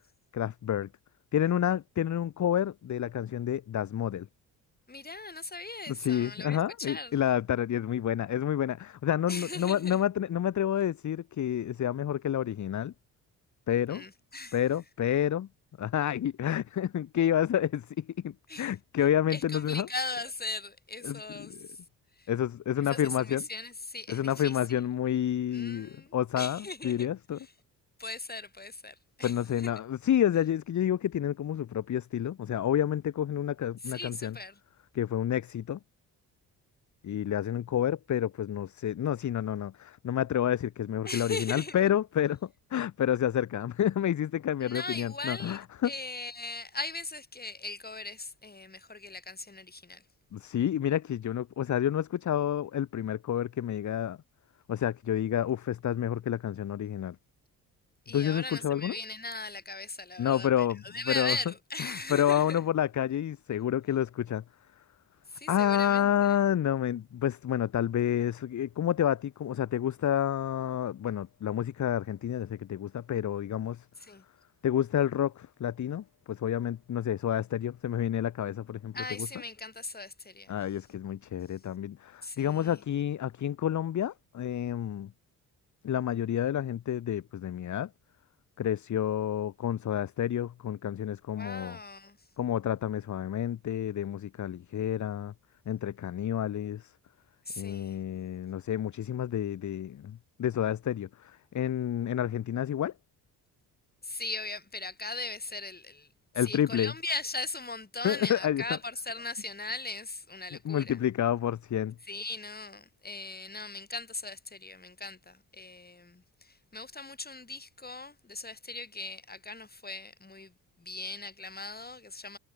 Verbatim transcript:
Kraftwerk. Tienen una, tienen un cover de la canción de Das Model. Mira, no sabía eso, Sí, lo voy a ajá, y, y escuchar. la adaptaron y es muy buena, es muy buena. O sea, no, no, no, me, no me atre- no me atrevo a decir que sea mejor que la original, pero, Mm. pero, pero, ay, ¿qué ibas a decir? Que Es obviamente no es mejor. complicado hacer Es, esos, eso es, es una esas afirmación, asumiciones, sí, es es una afirmación difícil. muy Mm. osada, dirías tú. Puede ser, puede ser. Pues no sé, no. Sí, o sea, yo- es que yo digo que tienen como su propio estilo. O sea, obviamente cogen una, ca- una Sí, canción súper. que fue un éxito y le hacen un cover, pero pues no sé. No, sí, no, no, no. No me atrevo a decir que es mejor que la original, pero, pero, pero se acerca. Me hiciste cambiar de No, opinión. No. igual, eh, hay veces que el cover es eh, mejor que la canción original. Sí, mira que yo no, o sea, yo no he escuchado el primer cover que me diga, o sea, que yo diga, uff, esta es mejor que la canción original. ¿Tú Y sí has ahora no escuchado se me alguno? viene nada a la cabeza, la No, verdad, pero pero, debe pero, haber. pero va uno por la calle y seguro que lo escucha. Sí, seguramente. Ah, no, men, pues bueno, tal vez, eh, ¿cómo te va a ti? ¿Cómo- o sea, ¿te gusta, bueno, la música argentina, ya sé que te gusta, pero digamos, Sí. ¿te gusta el rock latino? Pues obviamente, no sé, Soda Stereo, se me viene a la cabeza, por ejemplo, ¿te Ay, sí, gusta? me encanta Soda Stereo. Ay, es que es muy chévere también. Digamos, Sí. aquí, aquí en Colombia, em, la mayoría de la gente de, pues, de mi edad creció con Soda Stereo, con canciones como, Wow. como Trátame Suavemente, de música ligera, Entre Caníbales, Sí. eh, no sé, muchísimas de, de, de Soda Stereo. ¿En, en Argentina es igual? Sí, obvio, pero acá debe ser el, el- El Si en triple, Colombia ya es un montón, acá allá, por ser nacional es una locura. multiplicado por cien. Sí, no. eh, no, me encanta Soda Stereo, me encanta. Eh, me gusta mucho un disco de Soda Stereo que acá no fue muy bien aclamado, que se llama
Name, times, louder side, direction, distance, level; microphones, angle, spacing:
voice 1, 0.3-0.9 1.3-4.3 5.9-12.9 13.7-14.0 14.5-15.5 15.8-19.9 21.0-21.2 21.5-21.6 22.3-23.5 24.1-27.4 29.2-34.4 34.9-35.8 37.0-45.9 50.3-54.2 54.7-57.2 58.1-59.0 60.2-61.4 61.8-64.4 65.5-73.8 74.6-79.3 80.5-85.1 85.8-87.9 88.6-91.8 92.4-95.3 95.7-96.9 97.6-102.9 106.3-106.9 108.0-108.6 110.6-111.9, left 10 dB, 35° left, 0.9 m, -29 dB
voice 2, 4.9-7.2 9.3-10.0 13.9-14.6 18.5-18.7 19.3-21.8 22.1-22.3 22.8-24.6 25.5-27.1 27.4-27.5 28.0-29.7 33.8-34.6 41.1-41.8 44.6-50.0 58.1-62.6 65.3-66.4 74.0-74.2 78.9-80.6 82.2-82.8 91.4-92.3 97.5-98.0 104.0-106.1 106.3-111.0 112.0-122.4, left 3 dB, 20° left, 3.9 m, -39 dB
figure-of-eight pair, 45°, 49 cm